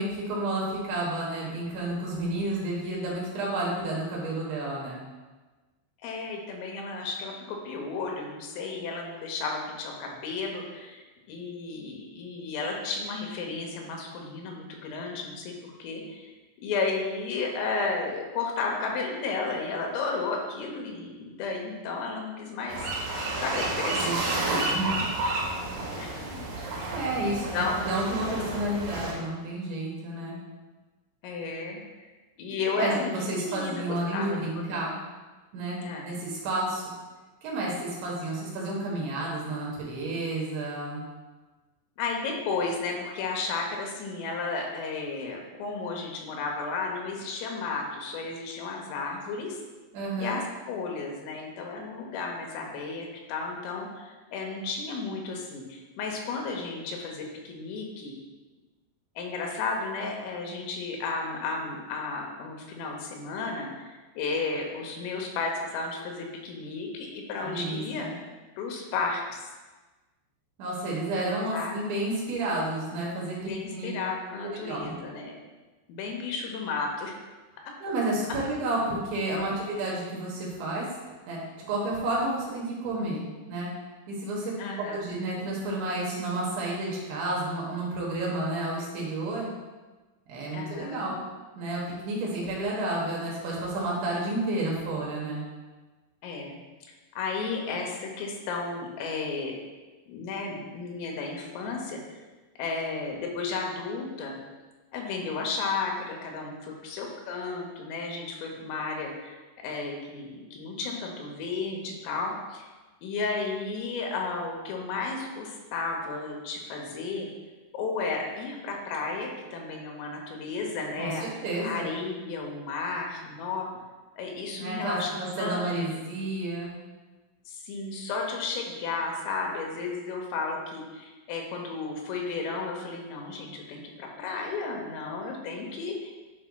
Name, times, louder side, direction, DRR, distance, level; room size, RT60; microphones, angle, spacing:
voice 1, 0.0-5.0 23.9-25.1 26.9-30.4 32.7-34.9 35.5-35.8 36.0-36.8 37.4-41.0 49.9-50.4 67.4-68.1 70.6-73.9 74.5-75.0 77.8-80.9 81.3-81.4 81.7-83.7 84.1-84.5 84.9-89.5 90.3-91.2 91.6-95.4 121.0-121.1 121.4-121.9 124.6-126.8, right 1 dB, 70° right, -4 dB, 3.2 m, -31 dB
voice 2, 6.0-16.3 16.6-22.8 23.4-24.1 26.0-26.6 27.2-27.8 31.2-31.8 32.4-34.9 35.8-36.2 42.0-49.6 50.2-58.2 59.2-68.1 68.6-69.4 71.5-71.8 73.4-75.4 75.9-77.2 84.6-85.0 90.5-91.2 96.2-96.6 97.2-99.6 100.1-102.0 102.6-104.4 104.9-109.4 109.6-112.7 113.0-117.3 117.7-121.3 121.6-123.7 124.2-125.7 127.5-136.1, left 4 dB, 80° left, 1 dB, 3.4 m, -33 dB
sound 1, 22.7-29.1, right 2 dB, 55° right, 2.9 m, -31 dB
11.5 x 5.5 x 2.3 m, 1.2 s
omnidirectional pair, 6.0 m